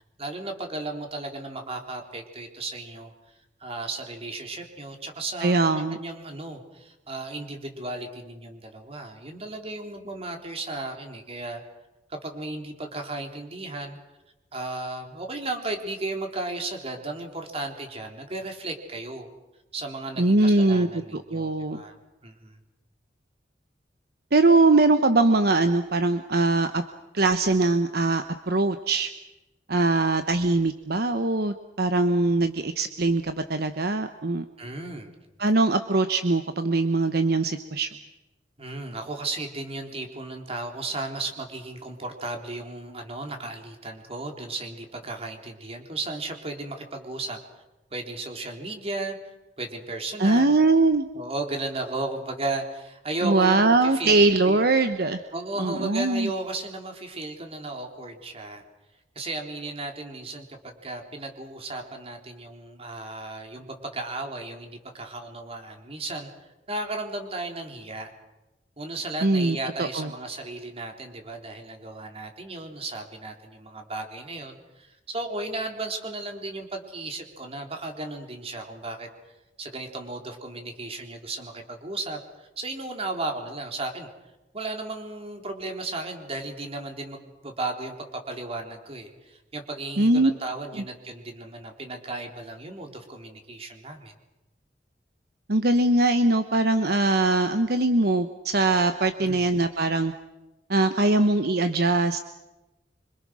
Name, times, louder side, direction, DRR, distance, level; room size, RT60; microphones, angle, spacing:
voice 1, 0.2-3.1 3.6-11.6 12.1-14.0 14.5-19.3 19.7-22.0 22.2-22.6 34.6-35.1 38.6-47.4 47.9-49.2 49.6-50.6 51.1-54.6 55.3-58.6 59.2-66.3 66.7-68.1 68.8-79.1 79.6-84.1 84.5-94.1 99.2-99.5, right 2 dB, 35° right, 4 dB, 3.8 m, -35 dB
voice 2, 5.4-6.0 20.2-20.9 21.1-21.8 24.3-26.8 27.1-29.1 29.7-34.4 35.4-37.9 50.2-51.1 53.2-55.2 55.6-56.3 69.2-70.1 90.0-90.3 95.5-100.1 100.7-102.2, right 2 dB, 60° right, 9 dB, 1.1 m, -22 dB
26.0 x 26.0 x 6.4 m, 1.0 s
head